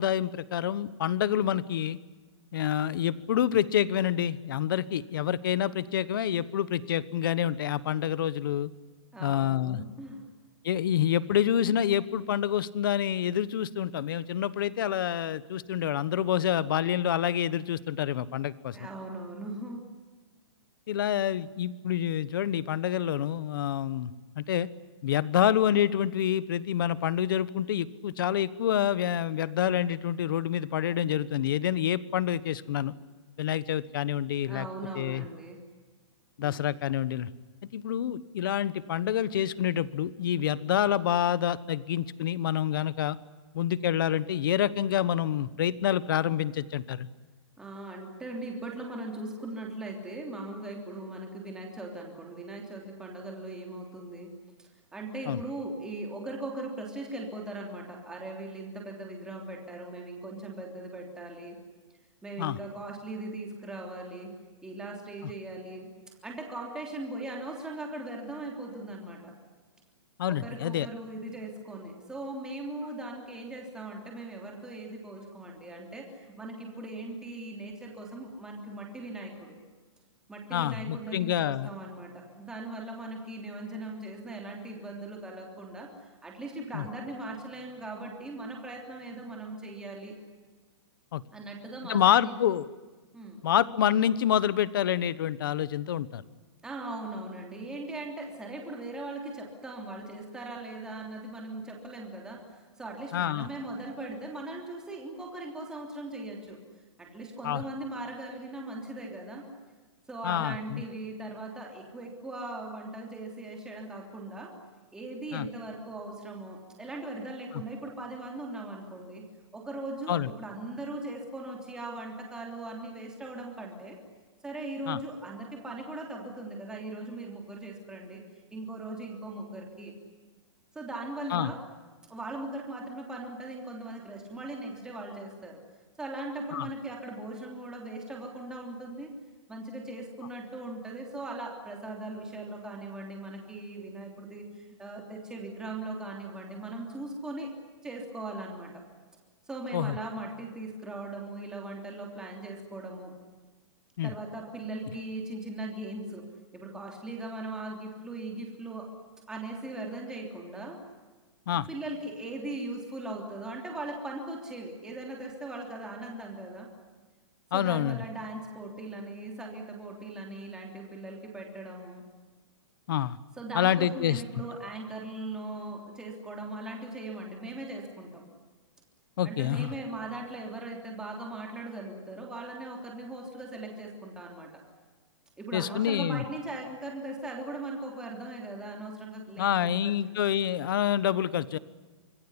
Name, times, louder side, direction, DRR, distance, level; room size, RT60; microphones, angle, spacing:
voice 1, 0.0-2.0 2.5-8.7 9.2-9.8 10.6-18.8 20.9-24.7 25.0-32.9 33.4-34.7 34.9-35.2 36.4-37.3 37.7-43.2 43.5-47.1 55.3-55.4 62.4-62.6 65.2-65.3 70.2-70.9 80.5-81.7 86.7-86.8 91.1-91.2 91.8-92.7 93.4-96.2 103.1-103.5 107.4-107.6 110.2-110.8 115.3-115.5 120.1-120.3 124.9-125.0 131.3-131.5 136.5-136.7 149.7-150.0 154.0-154.1 161.5-161.7 167.5-168.0 172.9-173.2 173.5-174.2 179.2-179.7 185.5-186.2 189.4-191.6, left 10 dB, 45° left, 18 dB, 1.1 m, -27 dB
voice 2, 9.1-10.2 18.7-19.8 34.5-35.6 36.4-36.8 47.6-54.3 54.6-61.6 62.2-64.3 64.6-65.9 66.2-69.3 70.3-79.6 80.3-85.9 86.2-90.1 91.3-92.3 93.1-93.4 96.6-102.4 102.8-106.6 107.0-109.4 110.1-114.5 114.9-119.2 119.5-124.0 124.4-128.2 128.5-129.9 130.7-131.6 132.1-135.6 136.0-139.1 139.5-147.5 147.8-148.7 149.5-153.1 154.0-156.2 156.5-158.9 159.3-160.8 161.5-166.7 167.5-172.0 173.4-178.2 179.2-184.5 185.4-190.2, right 2 dB, 5° right, 0 dB, 3.2 m, -39 dB
25.5 x 22.0 x 9.9 m, 1.3 s
hypercardioid pair, 175°, 15 cm